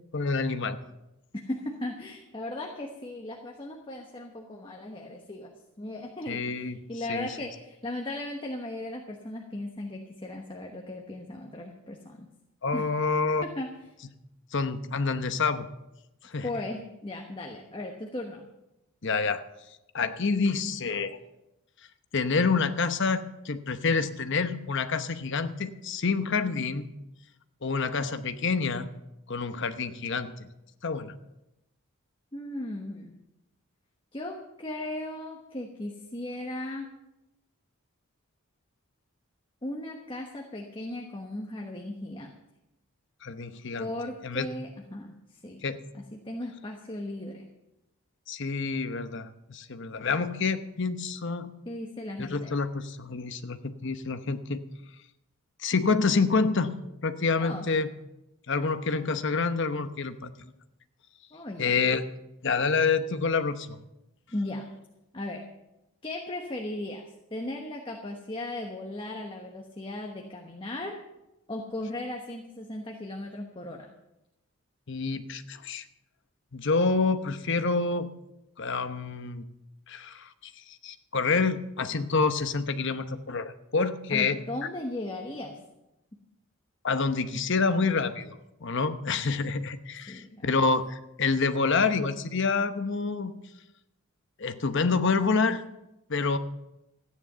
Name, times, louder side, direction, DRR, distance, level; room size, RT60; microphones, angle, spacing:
voice 1, 0.1-0.8 6.3-6.8 7.1-7.3 12.6-13.5 14.5-15.7 16.2-16.5 19.0-19.4 19.9-21.2 22.1-26.9 27.6-28.9 29.3-30.5 30.8-31.1 43.2-43.9 44.2-44.5 45.6-45.8 48.3-51.5 52.2-54.6 55.6-57.9 58.5-60.3 61.6-62.1 62.4-63.8 74.9-75.8 76.5-78.1 78.6-79.5 79.9-84.4 86.8-93.3 94.4-95.6 96.1-96.4, left 4 dB, 55° left, 9 dB, 0.9 m, -27 dB
voice 2, 1.3-5.5 5.8-12.3 12.7-12.8 13.4-13.7 16.4-18.4 32.3-33.2 34.1-36.9 39.6-42.3 43.8-45.6 45.9-47.5 51.6-52.5 57.4-57.6 61.3-61.7 64.3-64.7 65.1-65.4 66.0-67.0 67.3-71.0 71.5-73.9 84.1-85.6 90.1-90.5, left 1 dB, 25° left, 1 dB, 1.2 m, -37 dB
14.5 x 9.8 x 6.8 m, 0.93 s
head